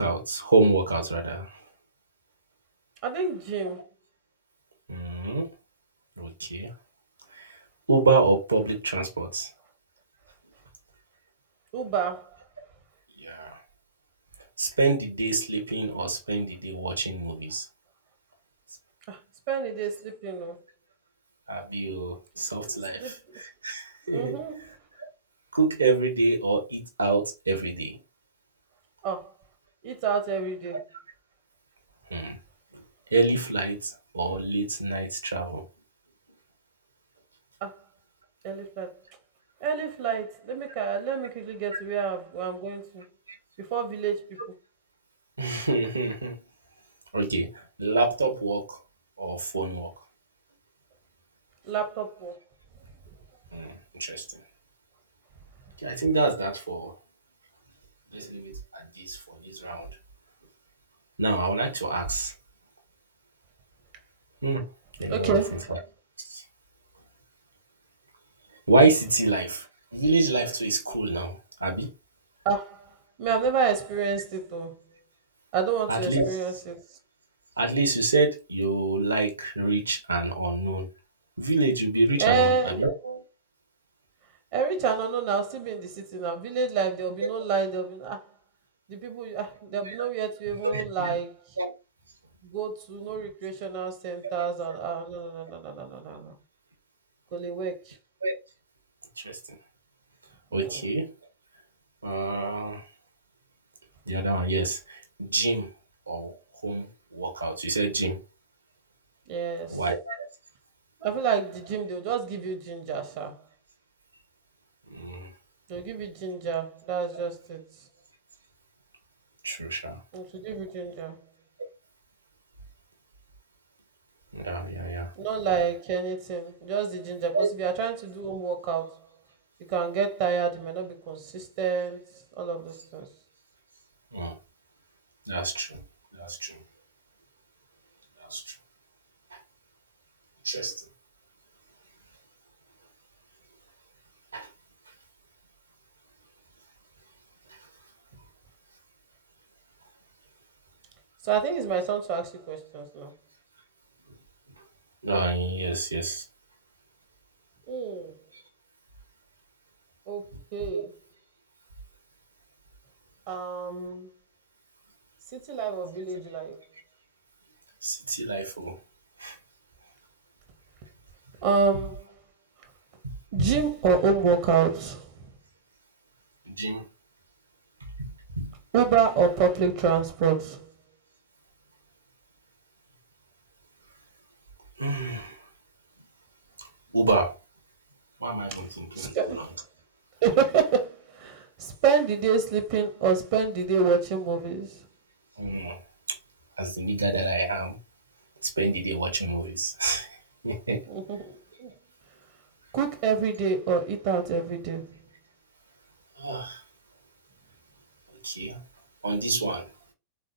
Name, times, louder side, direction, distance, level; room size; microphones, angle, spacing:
voice 1, 0.0-1.6 4.9-5.5 6.2-6.7 7.3-7.6 7.9-9.5 13.2-13.6 14.6-17.7 21.5-24.4 25.5-28.0 32.1-32.4 33.1-35.6 41.7-41.8 45.4-46.4 47.1-48.8 49.2-49.9 53.5-54.4 55.8-56.9 58.1-59.9 61.2-62.3 64.4-64.7 65.0-65.4 65.7-65.8 66.2-66.4 68.7-69.7 69.9-71.9 75.9-76.3 77.6-80.9 81.4-83.2 89.8-90.1 90.6-91.2 91.6-91.7 98.2-98.3 99.2-99.4 100.5-101.1 102.0-102.8 104.1-105.7 106.1-106.4 106.6-106.9 107.1-108.2 109.7-110.3 114.9-115.3 119.4-120.0 124.3-125.1 127.3-127.5 134.1-134.4 135.3-135.8 136.1-136.6 138.2-138.5 139.3-139.4 140.4-140.8 144.3-144.5 155.0-156.2 158.3-158.4 160.7-160.8 167.8-168.8 169.2-169.4 173.0-173.5 176.5-176.8 178.0-178.1 178.4-178.5 184.8-185.4 186.6-186.7 186.9-187.3 188.2-189.5 195.4-195.8 196.6-197.8 198.4-200.2 200.4-200.8 206.2-206.6 208.2-208.6 209.0-209.7, right 3 dB, 75° right, 1.1 m, -27 dB
voice 2, 3.0-3.8 11.7-12.3 19.1-19.2 19.5-20.6 23.0-23.1 24.1-24.7 29.0-29.3 29.8-30.8 37.6-37.7 38.4-38.9 39.6-43.0 43.6-44.4 51.6-52.3 65.1-65.7 72.4-72.9 73.2-74.8 75.5-77.0 82.2-82.8 84.5-88.3 88.9-91.4 92.4-96.3 97.3-98.0 100.6-100.8 109.3-109.8 111.0-113.4 115.7-117.6 120.1-121.2 125.2-129.0 129.7-132.0 132.4-133.1 151.2-153.1 157.7-158.1 160.1-160.9 163.3-164.1 165.3-166.6 171.4-172.1 173.3-175.1 178.7-180.7 188.5-188.6 189.0-189.5 190.2-194.8 200.9-201.3 201.6-201.7 202.7-205.0, right 6 dB, 50° right, 0.8 m, -28 dB
3.7 x 3.3 x 2.6 m
figure-of-eight pair, 90°, 0 cm